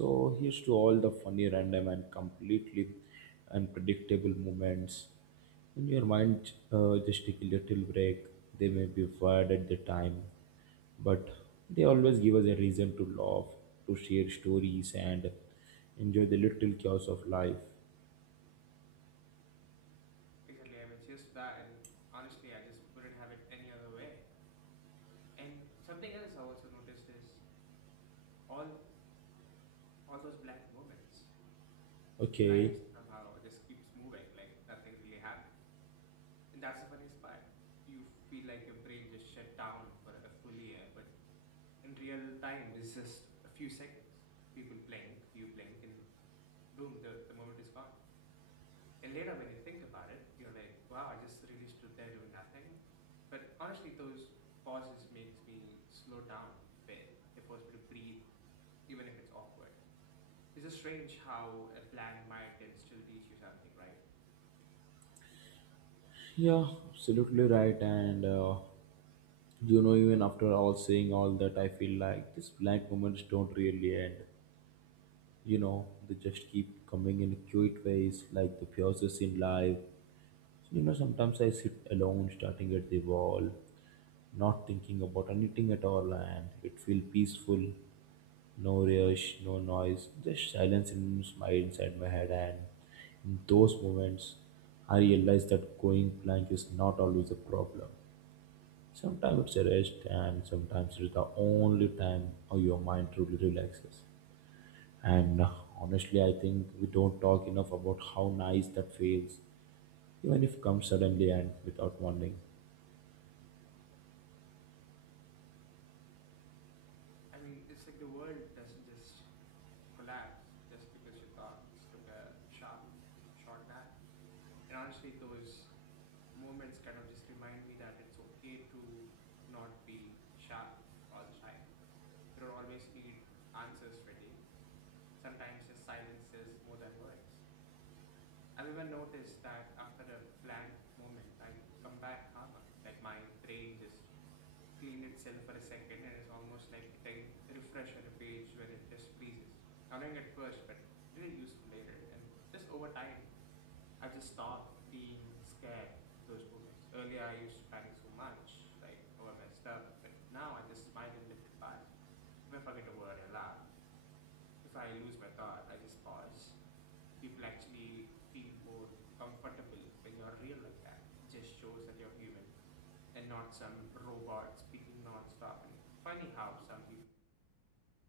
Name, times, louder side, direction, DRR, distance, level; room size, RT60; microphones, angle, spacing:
voice 1, 0.0-2.9 3.1-5.0 5.8-6.4 6.7-8.1 8.6-10.2 11.0-11.2 11.8-13.4 13.9-15.3 16.0-17.6 32.2-32.7 66.1-68.6 69.6-72.2 72.6-74.1 75.5-75.8 76.3-76.6 76.9-78.5 78.8-79.8 80.7-81.6 81.9-83.5 84.3-86.5 86.9-87.7 88.6-90.0 90.2-92.6 93.0-94.3 94.9-97.9 99.0-103.7 105.0-108.6 109.0-109.3 110.2-111.5 111.8-112.3, right 11 dB, 75° right, 13 dB, 1.4 m, -31 dB
voice 2, 20.5-21.8 22.1-24.2 25.4-27.4 28.5-28.8 30.1-31.3 32.4-35.4 36.5-37.4 37.9-41.1 41.8-44.2 44.6-46.1 46.7-47.9 49.0-52.8 53.3-54.3 54.6-56.6 56.9-57.1 57.4-58.2 58.9-59.7 60.6-64.0 117.3-119.3 120.0-122.8 123.4-123.9 124.7-125.7 126.3-129.1 129.5-130.7 131.1-131.6 132.4-133.2 133.5-134.4 135.2-137.4 138.6-141.6 141.8-144.1 144.8-149.6 149.9-150.8 151.1-153.3 154.0-161.8 162.5-163.6 164.6-166.6 167.2-168.9 169.2-172.5 173.1-175.8 176.0-177.1, right 2 dB, 30° right, 2 dB, 3.1 m, -52 dB
12.5 x 8.5 x 7.8 m, 0.70 s
omnidirectional pair, 2.3 m